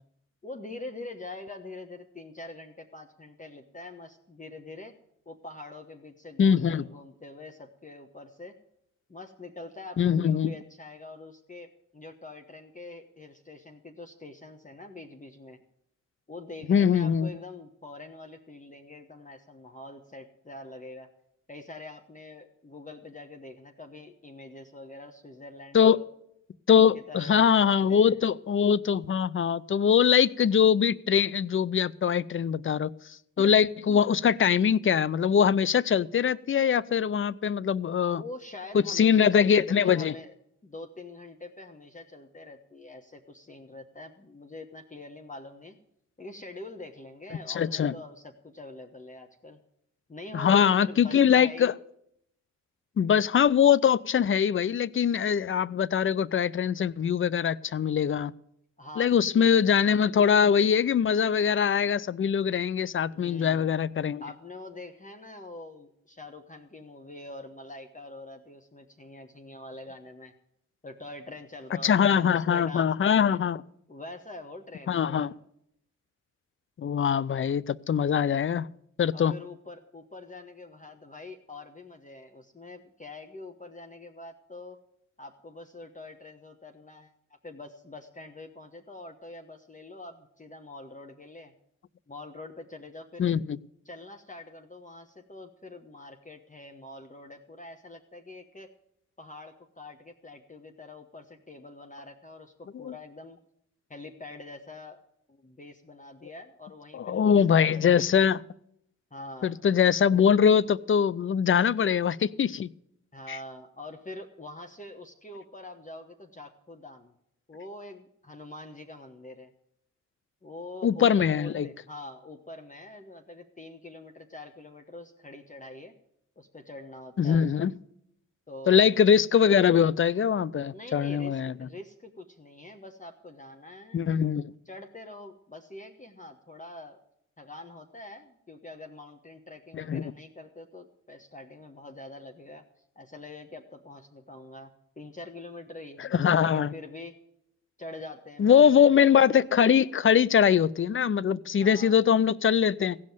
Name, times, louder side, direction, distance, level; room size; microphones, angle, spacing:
voice 1, 0.4-4.9 5.3-8.6 9.1-15.6 16.3-21.1 21.5-26.0 26.7-28.2 38.2-40.3 40.6-45.8 46.2-49.6 50.1-51.7 58.8-59.5 63.1-63.7 64.2-70.3 70.8-73.4 73.9-75.3 79.1-84.8 85.2-87.1 87.4-91.5 92.1-93.4 93.8-98.7 99.2-103.4 103.9-105.0 105.3-108.1 109.1-109.6 113.1-117.1 117.5-119.5 120.4-125.9 126.4-127.5 128.5-128.8 130.7-134.0 134.7-137.0 137.4-142.6 142.9-146.0 146.4-147.2 147.8-149.0 151.6-152.0, left 2 dB, 25° left, 1.1 m, -44 dB
voice 2, 6.4-6.8 10.0-10.5 16.7-17.3 25.7-26.0 26.7-32.9 33.4-38.2 38.9-40.1 47.5-47.9 50.3-51.7 53.0-58.3 59.0-64.2 71.8-73.6 74.9-75.3 76.8-78.7 79.0-79.3 93.2-93.6 102.7-102.9 106.9-108.4 109.4-112.7 113.3-113.4 120.8-121.7 127.2-127.7 128.7-131.5 133.9-134.4 139.7-140.1 146.1-146.7 148.4-153.0, left 8 dB, 40° left, 0.5 m, -22 dB
16.0 x 5.4 x 9.2 m
cardioid pair, 50°, 31 cm